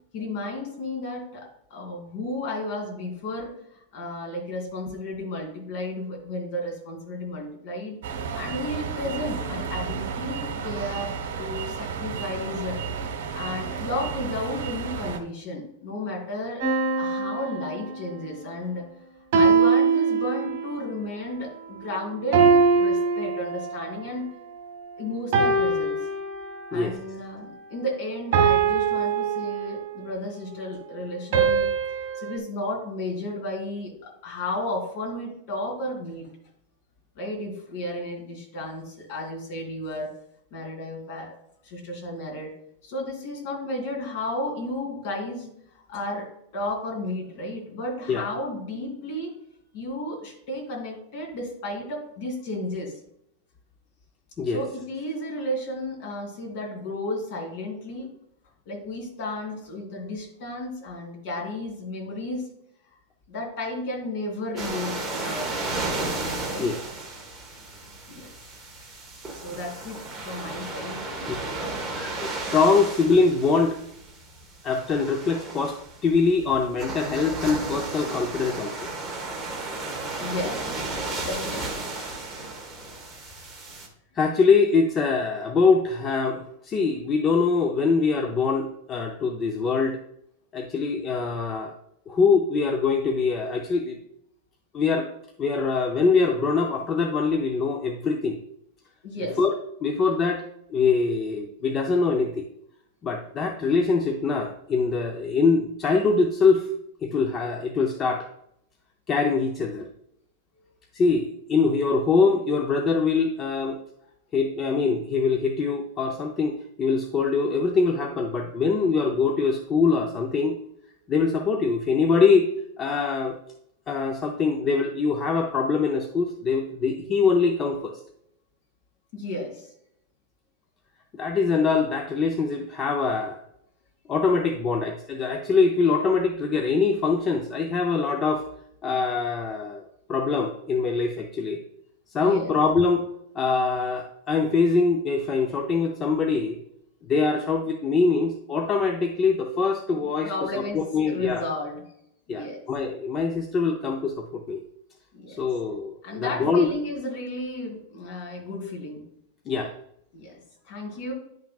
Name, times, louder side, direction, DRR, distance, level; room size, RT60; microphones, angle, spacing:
voice 1, 0.1-8.0 8.3-12.8 13.3-16.6 17.0-18.9 19.3-24.3 25.0-26.0 26.7-31.7 32.2-36.3 37.1-40.1 40.5-41.3 41.6-42.5 42.8-46.3 46.5-49.3 49.7-52.9 54.5-58.1 58.6-62.5 63.3-65.8 66.4-66.7 68.1-68.3 69.4-71.1 71.4-71.9 80.2-80.6 81.2-81.8 99.0-99.4 129.1-129.7 142.2-142.5 150.2-151.8 152.3-152.6 155.1-155.4 156.0-159.0 160.1-160.4 160.6-161.1, left 1 dB, 45° left, -1 dB, 3.1 m, -33 dB
sound 1, 8.0-15.2, right 6 dB, 80° right, 1.1 m, -32 dB
sound 2, 16.6-18.3 19.3-20.8 22.3-24.0 25.3-26.8 28.3-30.1 31.3-32.4, right 5 dB, 50° right, 2.1 m, -22 dB
sound 3, 64.6-83.9, right 2 dB, 10° right, 1.2 m, -34 dB
voice 2, 71.9-73.8 74.6-78.9 84.1-90.0 90.5-91.7 92.1-94.0 94.7-95.1 95.4-98.4 99.4-99.5 99.8-100.5 100.7-102.5 103.0-106.7 107.0-108.3 109.1-109.9 110.9-113.8 114.3-120.6 121.1-122.5 122.8-123.4 123.9-128.0 131.1-133.4 134.1-138.5 138.8-139.8 140.1-141.6 142.1-143.1 143.4-146.6 147.0-151.5 152.3-154.6 155.3-156.7 159.5-159.7, left 4 dB, 20° left, 3 dB, 0.5 m, -23 dB
10.5 x 5.8 x 2.4 m, 0.74 s
supercardioid pair, 170°, 0 cm